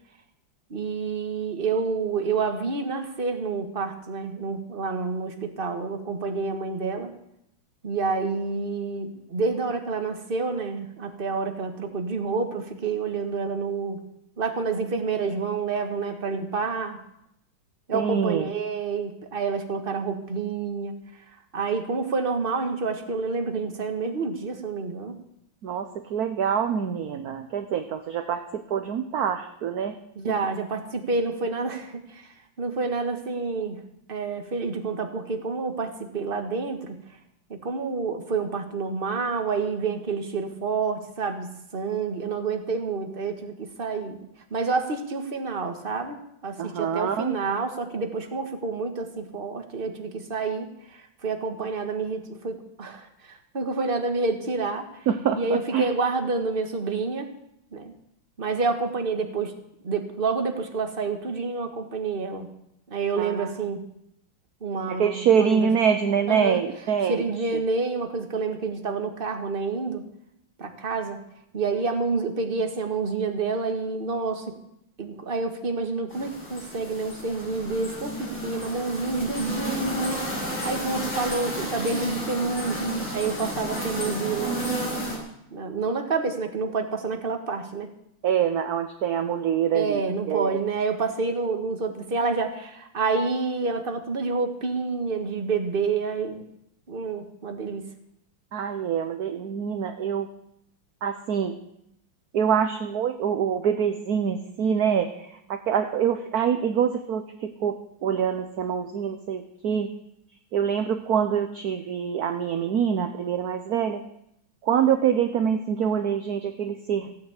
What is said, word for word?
E eu, eu a vi nascer num parto, né, no, lá no, no hospital. Eu acompanhei a mãe dela. E aí, desde a hora que ela nasceu, né, até a hora que ela trocou de roupa, eu fiquei olhando ela no... Lá quando as enfermeiras vão, levam, né, para limpar, eu Sim. acompanhei, aí elas colocaram a roupinha. Aí, como foi normal, a gente, eu acho que eu lembro que a gente saiu no mesmo dia, se eu não me engano. Nossa, que legal, menina. Quer dizer, então você já participou de um parto, né? Já, já participei, não foi nada, não foi nada assim, é, feliz de contar, porque como eu participei lá dentro, é como foi um parto normal, aí vem aquele cheiro forte, sabe, de sangue, eu não aguentei muito, aí eu tive que sair. Mas eu assisti o final, sabe? Assisti até o Aham. final, só que depois, como ficou muito assim forte, eu tive que sair, fui acompanhada, me reti- fui, fui acompanhada a me retirar, e aí eu fiquei aguardando minha sobrinha, né? Mas aí eu acompanhei depois, de- logo depois que ela saiu, tudinho eu acompanhei ela. Aí eu lembro Ah, assim, uma, aquele uma cheirinho, lembrança. né, de Aham. neném, Cheirinho de sente. neném, uma coisa que eu lembro que a gente estava no carro, né, indo pra casa, e aí a mão, eu peguei assim a mãozinha dela e, nossa, e- aí eu fiquei imaginando como é que consegue, né, um serzinho desse, tão pequeno, a mãozinha de dedinho. Aí quando falou o cabelo de pelúcia, aí eu passava a pelúcia, na- não na cabeça, né, que não pode passar naquela parte, né? É, na- onde tem a mulher É, ali. não pode, É. né? Aí eu passei no, nos outros, assim, ela já. Aí ela tava toda de roupinha, de bebê, aí. Hum, uma delícia. Ai, é, uma de- menina, eu, assim, eu acho muito, o, o bebezinho em si, né, aquela, eu, aí, igual você falou que ficou olhando assim a mãozinha, não sei o quê, eu lembro quando eu tive a minha menina, a primeira mais velha, quando eu peguei também, assim, que eu olhei, gente, aquele ser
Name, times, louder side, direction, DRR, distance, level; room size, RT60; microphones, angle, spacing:
voice 1, 0.7-7.1 7.8-14.0 14.4-17.0 17.9-21.2 21.5-25.2 30.1-33.8 34.1-37.0 37.5-44.2 44.5-46.2 46.4-55.1 55.3-57.3 57.7-57.9 58.4-59.5 59.8-62.5 62.9-63.8 64.6-65.7 66.2-66.6 67.1-70.1 70.6-71.2 71.5-74.6 75.0-84.7 85.5-87.9 89.7-96.4 96.9-97.9, right 4 dB, 30° right, 6 dB, 1.6 m, -28 dB
voice 2, 17.9-18.5 25.6-29.9 30.2-30.3 46.6-47.3 55.1-55.4 55.7-55.9 63.2-63.5 64.9-67.2 88.2-90.0 90.3-90.5 98.5-100.3 101.0-101.6 102.3-109.9 110.5-114.0 114.6-117.1, right 8 dB, 55° right, 7 dB, 1.2 m, -25 dB
sound 1, 76.1-85.2, right 1 dB, 60° left, 5.5 m, -32 dB
15.5 x 9.3 x 8.2 m, 0.77 s
omnidirectional pair, 2.3 m